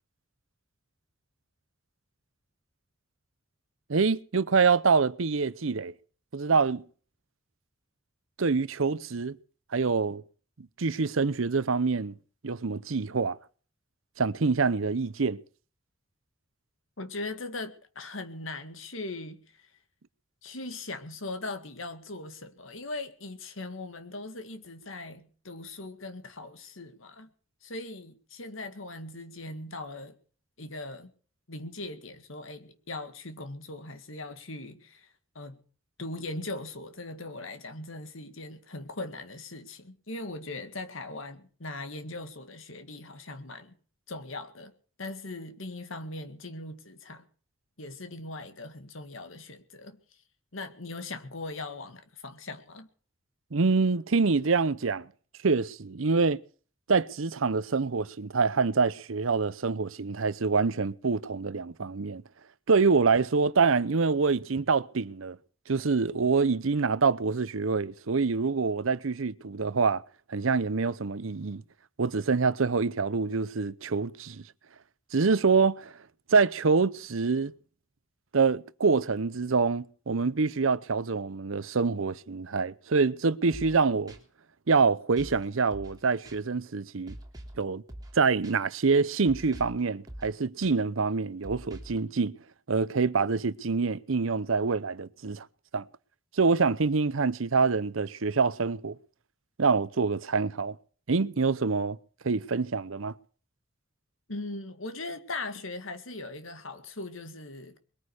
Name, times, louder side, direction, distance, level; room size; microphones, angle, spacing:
voice 1, 3.9-5.9 6.3-6.8 8.4-9.4 9.7-10.2 10.6-12.1 12.4-13.4 14.2-15.4 53.5-55.1 55.4-56.4 56.9-62.2 62.7-65.4 65.7-70.0 70.3-71.6 72.0-74.4 75.1-75.9 76.3-77.5 78.3-84.1 84.7-87.2 87.6-87.8 88.1-92.3 92.7-95.5 95.7-95.8 96.3-99.0 99.6-100.7 101.1-102.0 102.2-103.1, right 4 dB, 85° right, 0.7 m, -26 dB
voice 2, 17.0-19.7 20.4-27.3 27.6-30.2 30.6-31.1 31.5-35.6 36.0-43.8 44.1-44.7 45.0-47.3 47.8-50.0 50.5-52.9 104.3-107.8, left 2 dB, 80° left, 2.0 m, -40 dB
sound 1, 83.5-83.8 84.1-84.2 85.2-85.4 85.7-86.0 86.3-86.4 87.1-87.6 87.9-88.2 88.4-88.5 89.3-89.8 90.1-90.3 90.6-90.7 91.4-92.0, right 1 dB, 20° right, 2.8 m, -44 dB
21.5 x 9.7 x 6.3 m
head